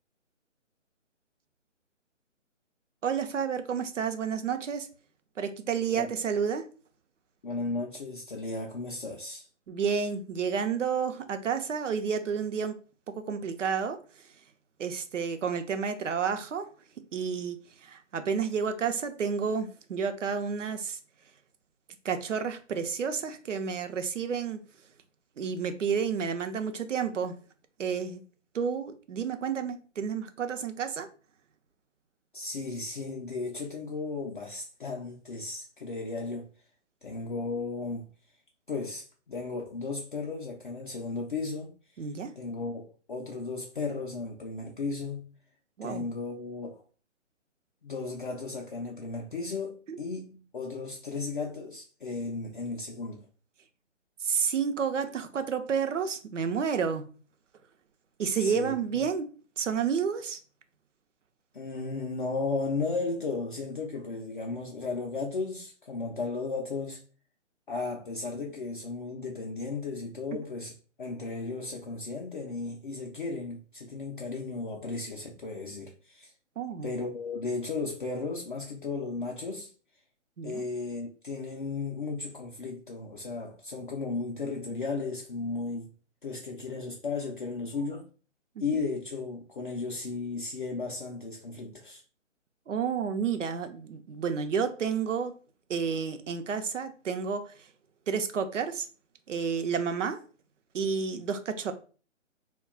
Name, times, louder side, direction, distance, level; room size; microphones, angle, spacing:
voice 1, 3.0-4.9 5.4-6.6 9.7-12.8 13.2-14.0 14.8-16.7 17.1-21.0 22.0-24.6 25.4-27.3 27.8-28.2 28.5-31.1 42.0-42.3 45.8-46.0 49.9-50.0 54.2-57.0 58.2-59.3 59.6-60.4 76.6-76.9 80.4-80.6 88.6-88.7 92.7-95.3 95.7-97.4 98.1-98.9 99.3-100.2 100.7-101.7, right 6 dB, 75° right, 0.6 m, -30 dB
voice 2, 7.4-9.5 32.3-36.5 37.0-38.1 38.7-41.7 42.4-45.3 45.8-46.8 47.8-53.3 58.2-59.0 61.5-67.0 67.7-70.7 71.0-76.3 76.8-79.7 80.4-85.9 86.2-88.0 88.6-92.0, left 3 dB, 45° left, 0.4 m, -35 dB
2.2 x 2.2 x 3.5 m
figure-of-eight pair, 145°, 37 cm